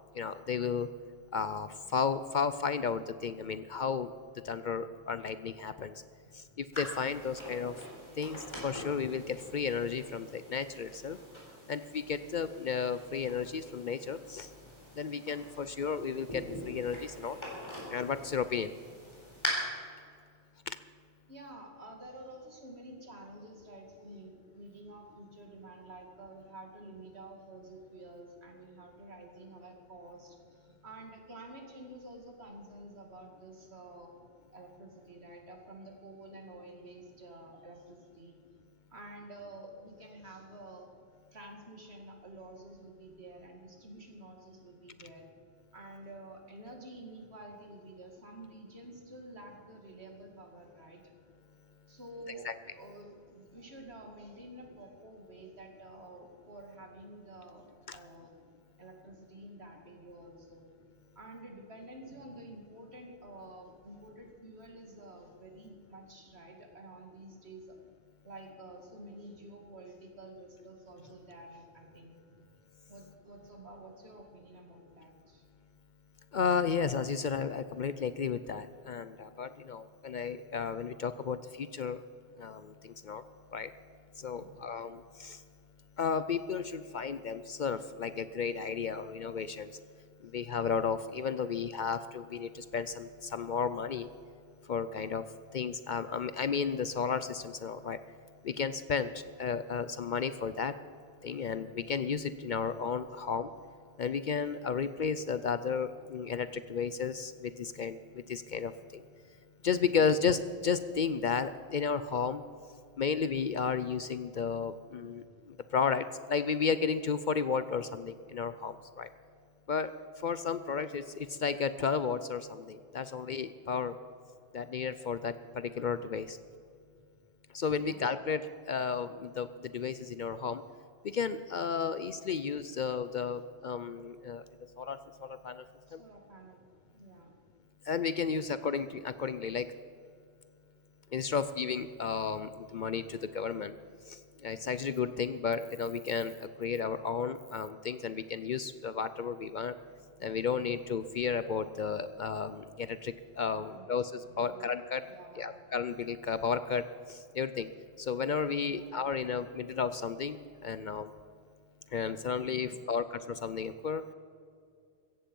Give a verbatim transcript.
you know they will uh, fou- fou- find out the thing, I mean how the thunder or lightning happens. If they find those kind of things, for sure we will get free energy from the nature itself. And if we get the uh, free energies from nature, then we can for sure we will get free energies and all. And what's your opinion? Yeah, uh, there are also so many challenges, right, for me meeting our future demand. Like uh, we'll have to limit our fossil fuels, and we'll have to rising our cost. And uh, climate change is also concerns about this uh, electricity, right, uh, from the coal and oil-based uh, electricity. And uh, we can have uh, transmission losses will be there, and distribution losses will be there, and uh, energy inequality will be there. Some regions still lack the reliable power, right? So Exactly. uh, we should uh, maintain in a proper way that uh, for having the um, electricity in that area also. And the dependency on the important uh, imported fuel is uh, very much, right, uh, on these days. Like uh, so many geopolitical risks is also there, I think. What what's about what's your opinion about that? Uh, yes, as you said, I, I completely agree with that. And uh, but you know, when I uh, when we talk about the future um, things, and all, right? So um, uh, people should find themselves like a great idea or innovations. We have a lot of, even though we have to, we need to spend some some more money for kind of things. Um, um, I mean the solar systems and all, right? We can spend uh, uh, some money for that thing, and we can use it in our own home, and we can uh, replace uh, the other mm, electric devices with this kind with this kind of thing. Just because, just just think that in our home mainly we are using the mm, the products, like we, we are getting two forty volt or something in our homes, right? But for some products it's it's like a twelve watts or something. That's only power that needed for that particular device. So when we calculate uh, the, the devices in our home, we can uh, easily use the the, um, uh, the solar solar panel system, Solar panel. Yeah. and we can use according to accordingly. Like instead of giving um, the money to the government, uh, it's actually a good thing. But you know we can uh, create our own um, things, and we can use uh, whatever we want, and we don't need to fear about the um, electric um, Uh, losses, power bill. current cut, Yeah. yeah, current bill, cu- power cut, everything. So whenever we are in a middle of something, and um, and suddenly if power cuts or something occur,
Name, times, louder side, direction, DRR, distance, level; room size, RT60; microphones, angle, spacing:
voice 1, 0.1-0.9 1.3-4.1 4.4-5.9 6.4-7.7 8.2-11.2 11.7-14.5 15.0-17.4 17.9-18.7 20.7-20.8 52.4-52.5 57.9-58.0 76.3-82.0 82.4-83.2 83.5-83.7 84.2-85.4 86.0-89.7 90.2-94.1 94.7-95.2 95.5-98.0 98.4-99.1 99.4-100.7 101.2-103.5 104.0-108.0 108.3-109.0 109.6-112.4 113.0-119.1 119.7-119.9 120.2-123.9 124.5-126.4 127.5-130.6 131.0-134.4 134.8-135.6 135.9-136.0 137.9-139.7 141.1-143.7 144.1-149.7 150.2-155.0 155.4-157.7 158.0-161.1 161.9-164.0, left 6 dB, 55° left, 13 dB, 0.6 m, -33 dB
sound 1, 6.7-19.5, left 1 dB, 25° left, 4.4 m, -45 dB
voice 2, 21.3-34.1 34.5-38.4 38.9-40.9 41.3-45.3 45.7-51.1 51.9-52.5 52.7-58.3 58.8-60.6 61.2-67.8 68.2-72.1 72.9-75.4 84.4-84.5 91.4-91.5 115.0-115.1 123.1-123.2 127.8-128.2 135.9-136.6 136.9-137.3 153.5-153.9 154.2-154.6 155.1-155.6 158.6-159.1 162.5-162.8, right 2 dB, 75° right, 3 dB, 2.5 m, -50 dB
16.5 x 14.5 x 5.4 m, 2.3 s
omnidirectional pair, 1.1 m